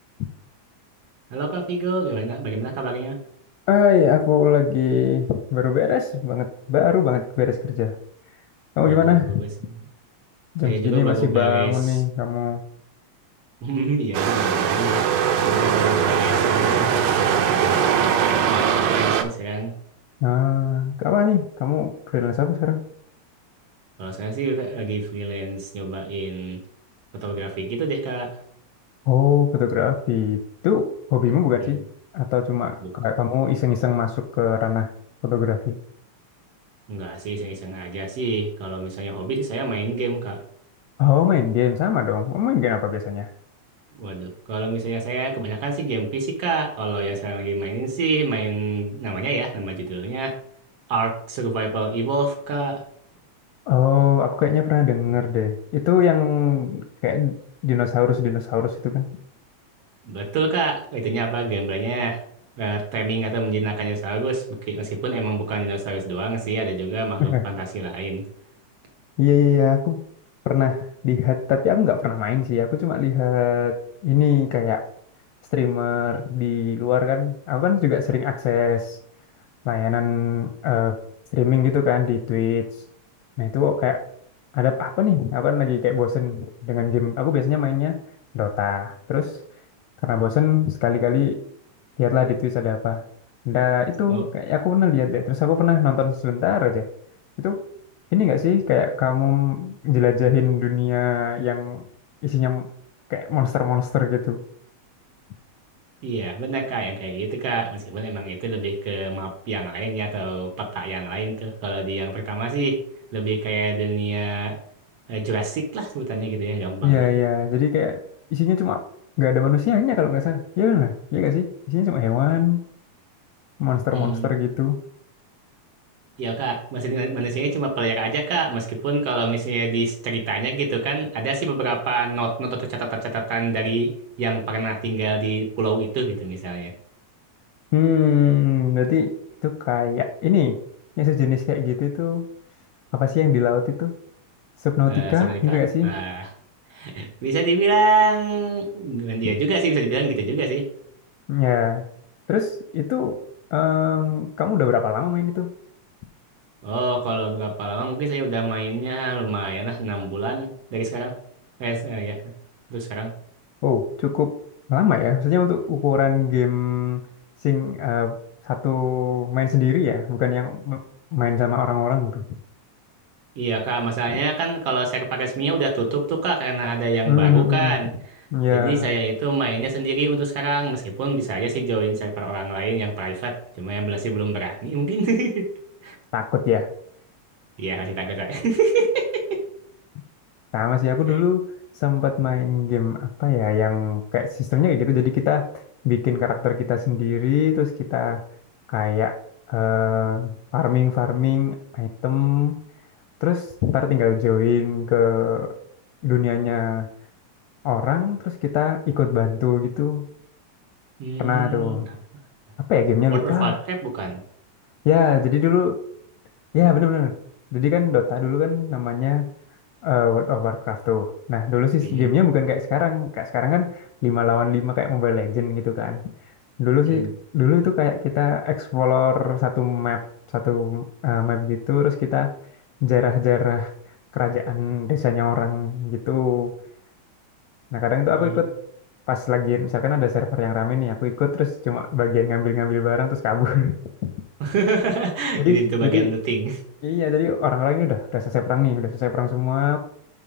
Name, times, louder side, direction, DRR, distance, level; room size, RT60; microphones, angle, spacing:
voice 1, 1.3-3.2 8.8-9.5 10.6-12.0 13.6-15.1 15.4-19.8 24.0-26.6 27.1-28.3 31.6-31.8 32.8-32.9 36.9-40.4 44.0-50.4 50.9-52.8 60.0-62.2 62.6-68.2 94.1-94.2 106.0-112.8 113.1-114.6 115.1-117.0 123.9-124.3 126.2-136.7 144.9-145.6 145.8-146.3 146.7-150.7 156.6-161.2 161.6-162.3 162.7-163.1 173.4-177.9 178.2-185.5 185.8-186.0 187.6-189.4 191.1-191.2 211.0-212.0 213.1-214.2 221.8-222.1 226.9-227.1 238.1-238.4 244.4-246.6, right 3 dB, 60° right, 3 dB, 1.9 m, -26 dB
voice 2, 3.7-8.0 8.8-9.5 10.5-12.6 20.2-22.8 29.1-31.8 32.1-34.9 35.2-35.8 41.0-43.3 53.7-57.3 57.6-59.1 67.2-67.4 69.2-70.0 70.5-73.7 74.0-74.8 75.5-79.0 79.6-81.0 81.3-82.7 83.4-84.0 84.5-87.9 88.3-89.4 90.0-91.4 92.0-93.0 93.4-96.9 97.4-97.6 98.1-101.8 102.2-102.7 103.1-104.4 116.8-118.0 118.3-118.8 119.2-122.6 123.6-124.8 137.7-139.1 139.4-140.6 141.0-142.2 142.9-143.9 144.6-146.0 149.2-149.3 151.3-151.8 152.3-153.2 153.5-155.5 163.6-164.3 164.7-167.0 167.4-168.1 168.4-170.8 171.1-172.2 174.1-174.2 177.1-177.8 178.3-178.9 186.1-186.7 190.5-191.4 191.7-195.5 195.8-198.2 198.7-199.2 199.5-202.6 203.2-205.5 206.0-206.9 207.6-210.0 211.2-211.9 212.7-213.6 214.8-215.8 216.5-217.1 217.5-219.3 219.8-226.0 226.6-227.1 227.3-230.0 230.3-232.3 232.8-233.7 234.1-236.5 237.7-238.5 239.1-243.7 244.0-244.1 245.4-246.1 246.8-249.8, left 10 dB, 80° left, 6 dB, 1.6 m, -21 dB
sound 1, 14.1-19.2, right 8 dB, 85° right, 2.1 m, -20 dB
5.6 x 5.5 x 4.9 m, 0.66 s
omnidirectional pair, 3.4 m